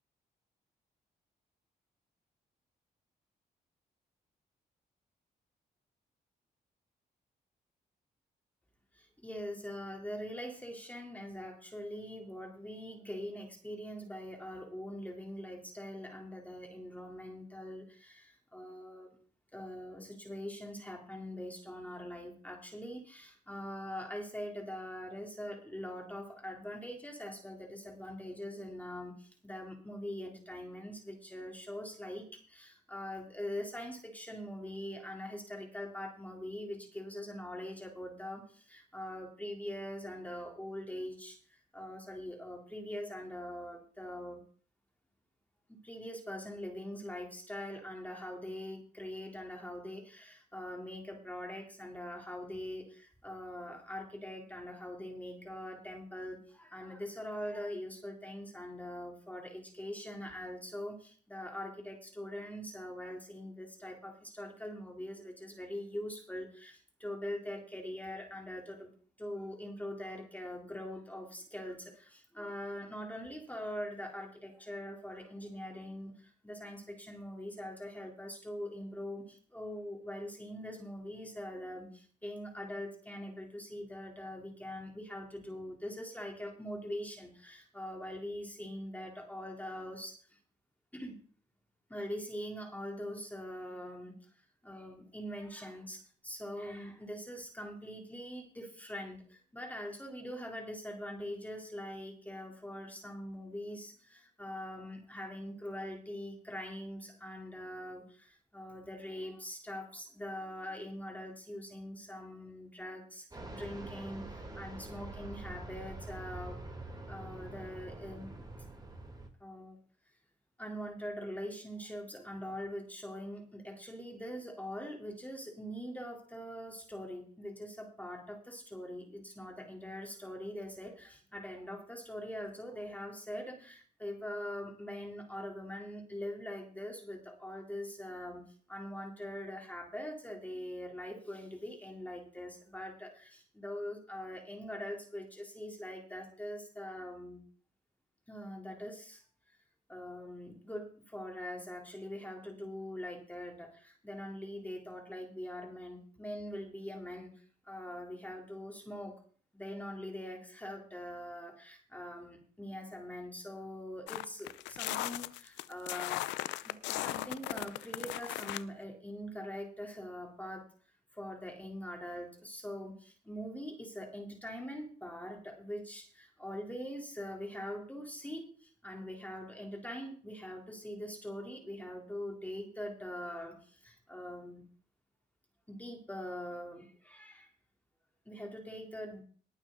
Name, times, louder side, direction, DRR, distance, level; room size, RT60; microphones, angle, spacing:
voice 1, 8.9-19.1 19.5-44.4 45.7-68.9 69.2-90.4 90.9-91.2 91.9-116.6 117.1-118.3 119.4-119.8 120.6-147.4 148.3-149.2 149.9-159.2 159.5-166.2 166.6-170.7 171.1-184.7 185.7-187.5 188.2-189.2, equal, 10° left, 1 dB, 3.5 m, -43 dB
Fixed-wing aircraft airplane, 113.3-119.3, right 2 dB, 25° right, 6.6 m, -45 dB
sound 1, 164.1-168.6, left 16 dB, 90° left, 0.6 m, -37 dB
19.0 x 8.6 x 3.9 m, 0.43 s
supercardioid pair, 55°, 18 cm